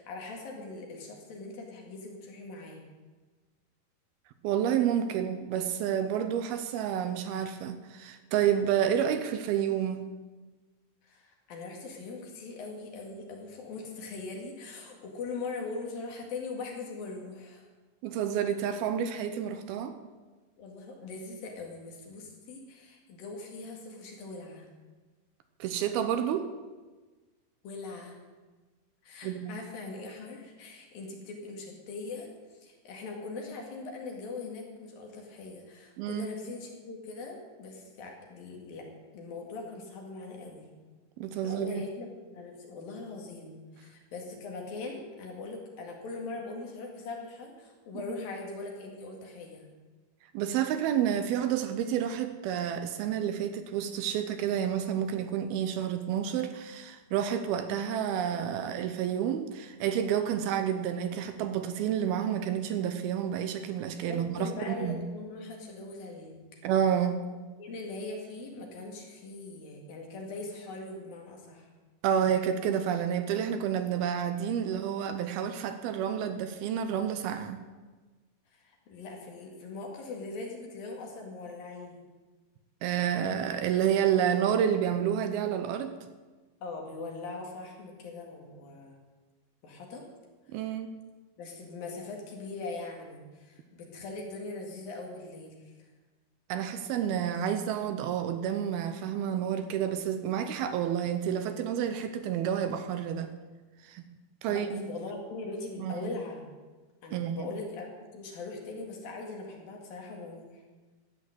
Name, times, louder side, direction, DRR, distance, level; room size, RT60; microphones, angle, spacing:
voice 1, 0.0-2.8 11.0-17.7 20.6-24.7 27.6-28.2 29.0-32.3 32.6-38.9 39.1-40.7 41.4-49.7 64.1-66.6 67.6-71.7 78.5-82.0 86.6-89.0 89.6-90.1 90.5-90.7 91.4-95.8 104.5-106.5 107.0-110.6, left 3 dB, 65° left, 1 dB, 3.7 m, -41 dB
voice 2, 4.4-10.1 18.0-20.0 25.6-26.5 29.2-29.6 36.0-36.3 41.2-41.9 47.9-48.0 50.3-65.0 66.6-67.2 72.0-77.6 82.8-85.9 90.5-90.9 96.5-103.3 103.8-104.1 104.4-104.8 105.8-106.1 107.1-107.5, right 9 dB, 75° right, 9 dB, 2.5 m, -29 dB
13.5 x 9.0 x 7.8 m, 1.3 s
omnidirectional pair, 4.7 m